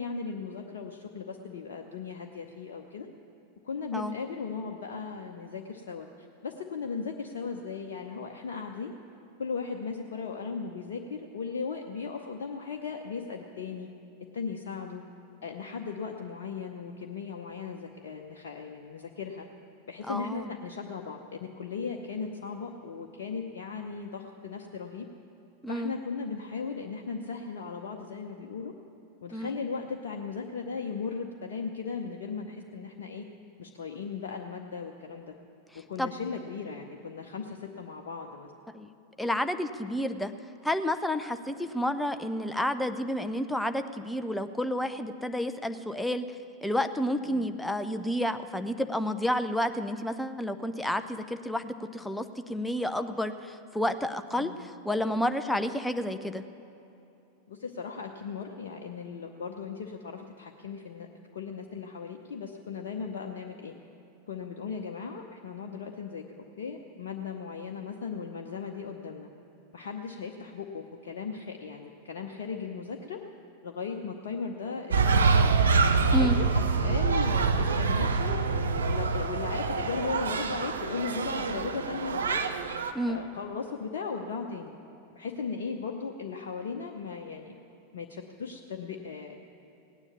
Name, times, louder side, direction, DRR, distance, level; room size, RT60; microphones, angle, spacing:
voice 1, 0.0-3.1 3.6-8.9 9.4-13.9 14.2-15.0 15.4-19.5 19.8-25.1 25.7-28.7 29.2-33.3 33.6-35.3 35.9-38.5 47.3-47.5 54.4-54.7 57.5-63.7 64.3-69.3 69.7-73.2 73.6-75.5 76.1-82.4 83.1-84.7 85.1-87.5 87.9-89.4, left 5 dB, 60° left, 2 dB, 0.8 m, -37 dB
voice 2, 20.1-20.5 25.6-25.9 29.3-29.6 36.0-36.1 38.7-38.9 39.2-40.3 40.6-46.3 46.6-56.4 76.1-76.4 82.9-83.2, equal, 5° left, 8 dB, 0.6 m, -30 dB
sound 1, 74.9-82.9, right 4 dB, 70° right, 0.7 m, -26 dB
17.5 x 9.8 x 7.1 m, 2.9 s
figure-of-eight pair, 90°, 0 cm